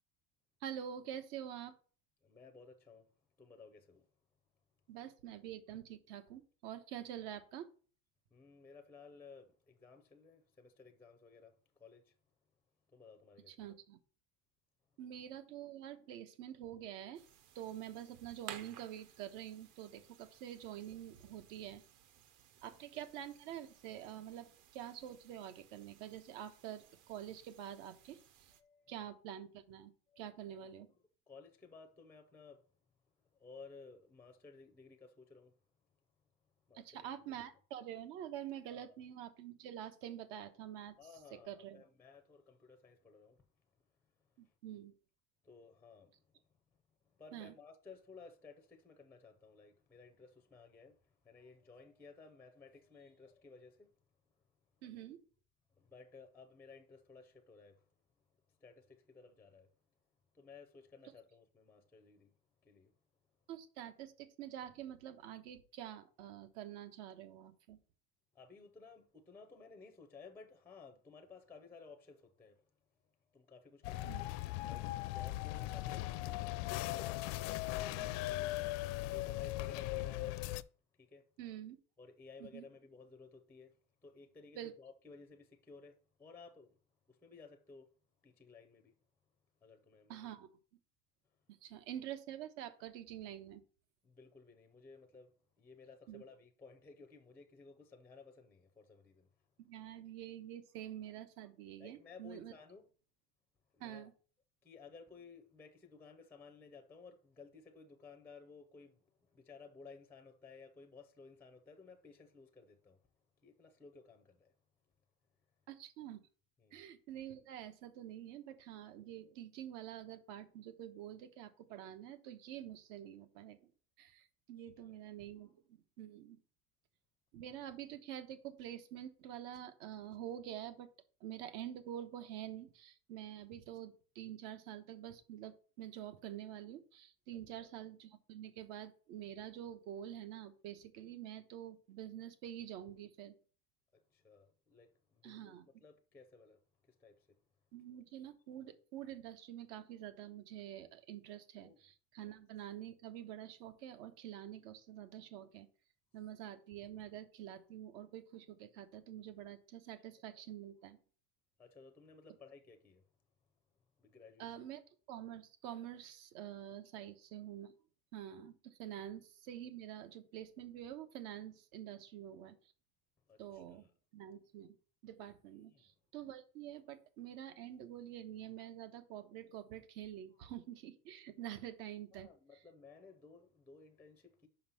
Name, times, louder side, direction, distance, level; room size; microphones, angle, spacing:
voice 1, 0.6-1.7 4.9-7.7 13.5-14.0 15.0-17.2 17.5-21.8 22.6-28.5 28.9-30.9 36.7-40.9 41.3-41.8 44.4-44.9 47.3-47.5 54.8-55.2 63.5-67.8 74.0-74.2 77.9-78.1 81.4-81.8 82.4-82.7 84.5-84.7 90.1-90.5 91.6-93.6 96.1-96.2 99.6-102.5 103.8-104.1 115.7-116.2 116.7-123.6 124.0-125.6 126.0-126.4 127.3-130.9 131.2-143.3 145.2-145.7 147.7-155.7 156.1-161.0 164.4-164.8 165.1-167.7 168.1-172.6 173.4-173.9 174.1-174.8 175.0-182.6, right 11 dB, 75° right, 1.2 m, -47 dB
voice 2, 2.2-3.1 3.4-4.1 8.3-12.1 12.9-13.6 22.6-22.7 28.6-28.9 30.1-30.2 30.5-30.7 31.3-32.6 33.3-35.5 36.7-37.5 38.7-39.0 41.0-43.4 45.4-46.1 47.2-51.0 51.2-53.9 55.8-57.8 58.6-59.7 60.3-62.3 62.6-62.9 68.3-72.7 73.3-74.3 74.7-77.5 78.1-78.5 79.0-80.5 81.0-81.2 82.0-83.8 84.0-86.8 87.1-87.9 88.2-88.9 89.6-90.3 94.0-99.3 101.8-102.8 103.7-104.1 104.6-113.0 113.4-114.5 116.6-116.8 124.8-124.9 137.6-137.7 143.9-145.5 145.8-147.3 151.6-151.8 152.2-152.4 161.6-163.0 164.0-164.5 166.9-167.1 173.3-173.9 175.7-175.9 182.1-184.5, left 4 dB, 5° left, 0.4 m, -57 dB
sound 1, 17.1-28.6, right 10 dB, 40° right, 0.6 m, -58 dB
Natural Disaster, 73.8-80.6, left 17 dB, 65° left, 0.5 m, -39 dB
5.6 x 5.3 x 5.6 m
cardioid pair, 145°, 49 cm